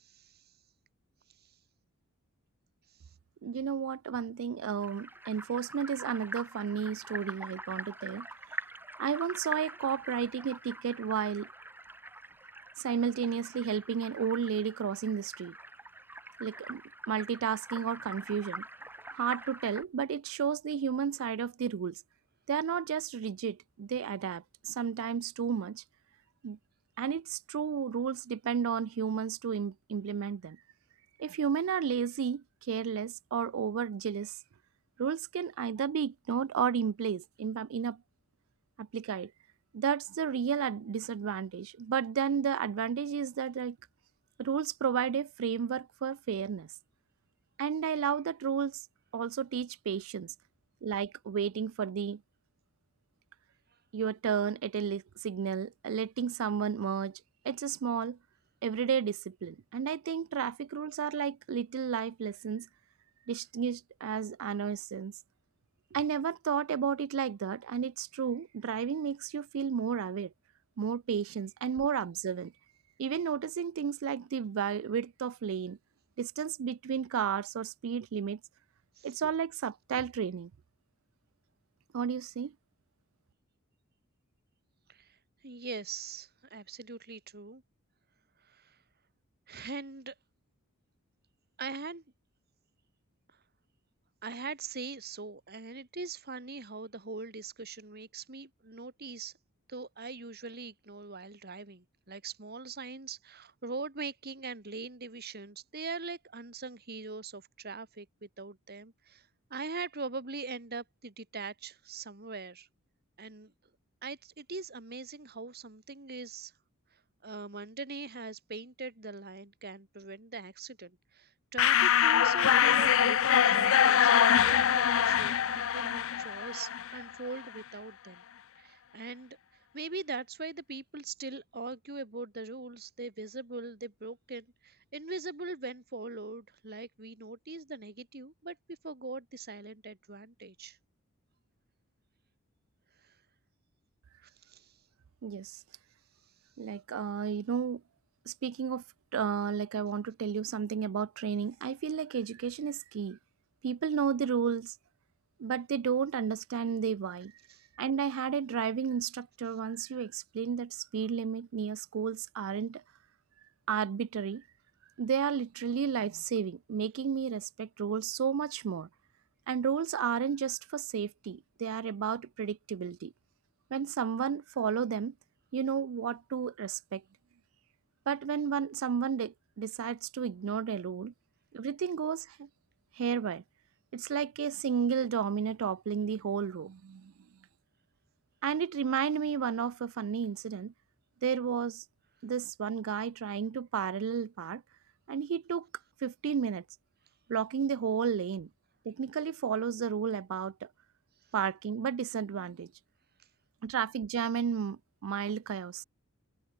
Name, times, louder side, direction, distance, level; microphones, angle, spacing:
voice 1, 0.0-0.4 79.0-79.2 84.9-85.1 85.4-87.6 88.5-88.8 89.5-90.1 91.6-92.0 94.2-99.3 99.7-112.7 113.2-113.5 114.0-116.5 117.2-128.2 128.6-129.4 129.7-140.8 143.0-143.1 144.2-144.7 157.5-157.6, right 4 dB, 45° right, 2.1 m, -41 dB
voice 2, 3.4-8.3 9.0-11.5 12.8-15.5 16.4-16.8 17.1-18.7 19.1-22.0 22.5-25.8 26.4-26.6 27.0-30.6 31.2-34.3 35.0-38.0 38.8-39.3 39.7-43.8 44.4-46.7 47.6-48.8 49.1-50.3 50.8-52.2 53.9-58.2 58.6-62.7 63.3-65.1 65.9-70.3 70.8-72.5 73.0-75.8 76.2-78.4 79.0-80.5 81.9-82.5 145.2-145.6 146.6-147.8 148.3-148.8 149.1-153.2 153.6-154.7 155.4-157.3 157.8-162.8 163.7-164.4 165.0-168.9 169.5-173.1 173.7-175.1 175.5-177.0 178.1-181.1 181.5-182.5 183.0-183.4 183.9-187.1 188.4-190.7 191.2-191.8 192.2-194.6 195.1-195.7 196.0-196.6 197.3-198.5 198.9-200.7 201.3-202.7 203.6-205.8, right 7 dB, 65° right, 0.4 m, -32 dB
sound 1, 4.8-19.9, right 2 dB, 10° right, 4.0 m, -45 dB
sound 2, 121.6-127.1, left 9 dB, 60° left, 0.5 m, -24 dB
head